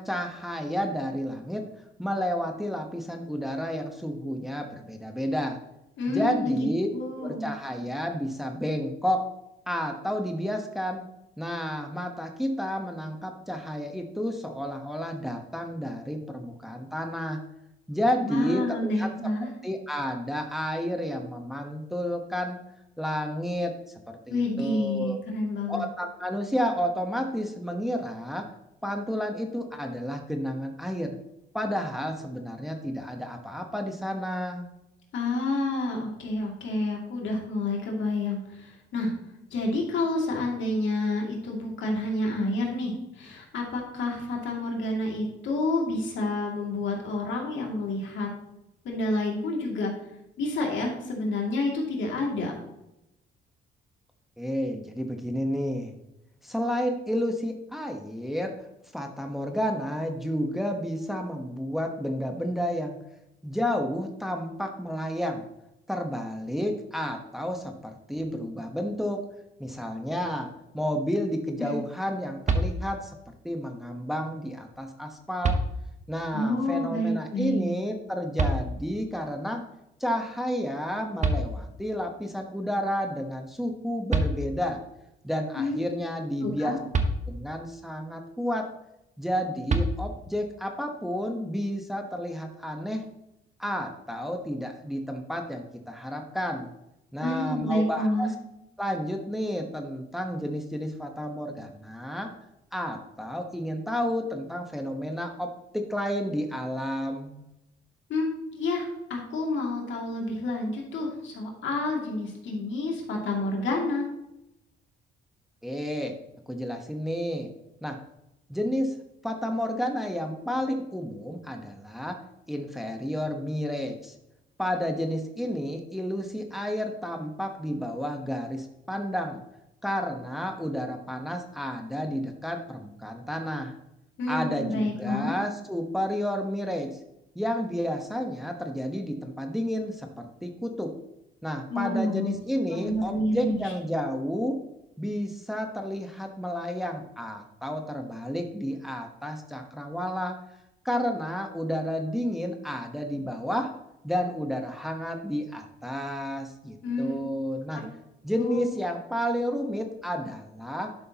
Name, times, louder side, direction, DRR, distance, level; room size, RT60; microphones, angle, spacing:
voice 1, 0.0-1.6 2.0-5.6 6.1-6.9 7.2-9.2 9.7-11.0 11.4-17.4 17.9-22.6 23.0-23.7 24.1-25.2 25.7-28.4 28.8-31.2 31.5-34.7 54.4-55.9 56.4-58.5 58.9-63.0 63.4-65.4 65.9-69.2 69.6-70.5 70.7-73.1 73.4-75.6 76.1-79.6 80.0-84.8 85.2-86.8 87.3-88.7 89.2-93.1 93.6-96.7 97.1-98.3 98.8-102.3 102.7-107.4 115.6-116.1 116.5-117.5 117.8-118.0 118.5-118.9 119.2-122.2 122.5-124.1 124.6-129.4 129.8-133.8 134.3-137.0 137.3-140.9 141.4-144.6 145.0-150.4 150.8-153.7 154.0-157.8 158.2-160.9, equal, ahead, 3 dB, 1.1 m, -31 dB
voice 2, 6.0-6.7 6.9-7.5 18.3-19.5 24.3-25.8 35.1-39.1 39.5-48.3 48.8-49.9 50.4-52.6 71.6-71.8 76.3-77.7 85.6-85.8 86.4-86.8 97.2-98.3 108.1-114.1 134.2-135.3 141.7-142.4 142.8-143.7 156.8-157.2 157.7-157.8 158.4-158.6, left 2 dB, 70° left, 0 dB, 2.5 m, -29 dB
sound 1, 72.4-73.2 74.7-74.8 75.4-76.2 78.4-79.1 80.9-81.0 81.2-82.0 83.7-83.8 84.1-84.9 86.9-87.7 89.7-90.5, right 2 dB, 35° right, 1.0 m, -28 dB
11.5 x 6.3 x 2.9 m, 0.87 s
cardioid pair, 90°, 20 cm